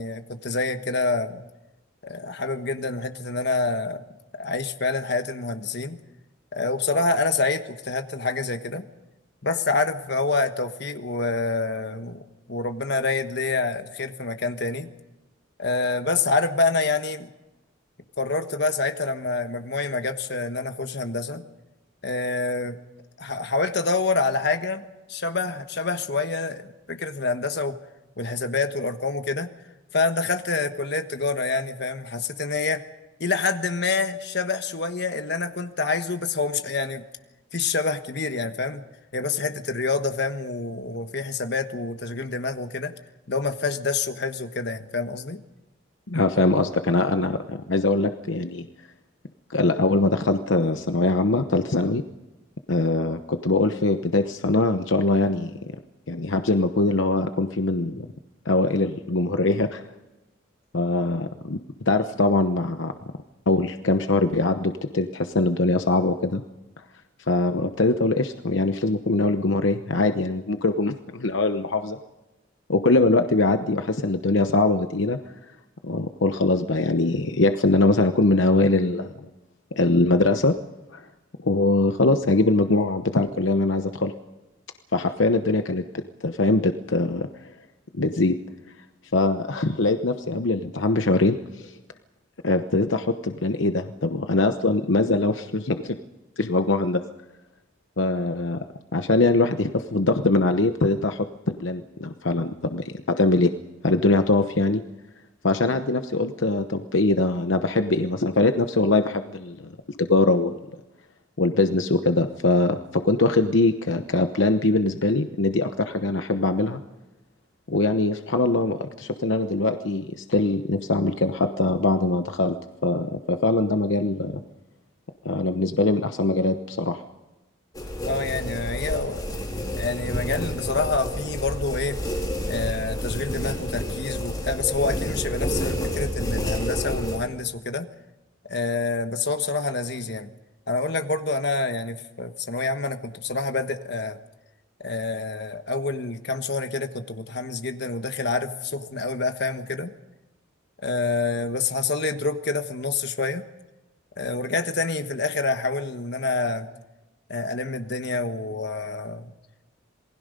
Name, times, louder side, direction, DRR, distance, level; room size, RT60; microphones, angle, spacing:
voice 1, 0.0-1.4 2.0-4.0 4.3-6.0 6.5-8.8 9.4-14.9 15.6-17.3 18.2-21.4 22.0-22.8 23.2-24.8 25.1-27.7 28.2-29.5 29.9-32.8 33.2-37.0 37.5-38.8 39.1-42.9 43.3-45.4 128.1-129.3 129.7-132.0 132.5-137.9 138.5-140.3 140.7-144.2 144.8-149.9 150.8-153.4 154.2-156.7 157.3-159.3, left 3 dB, 60° left, 8 dB, 1.3 m, -27 dB
voice 2, 46.1-48.7 49.5-52.0 52.7-55.5 56.1-58.1 58.4-59.8 60.7-61.6 61.9-62.9 63.5-66.4 67.3-72.0 72.7-75.2 75.8-79.1 79.7-80.5 80.9-81.1 81.4-84.1 84.9-87.3 87.9-88.3 89.1-91.8 92.4-96.0 96.4-97.0 98.0-98.6 98.9-103.5 103.8-104.8 105.4-109.7 110.0-110.5 111.4-116.8 117.7-122.6 122.8-124.4 125.2-127.0, left 2 dB, 75° left, 8 dB, 0.9 m, -22 dB
sound 1, 127.7-137.2, equal, 20° left, 4.4 m, -29 dB
28.0 x 20.0 x 5.3 m, 1.0 s
head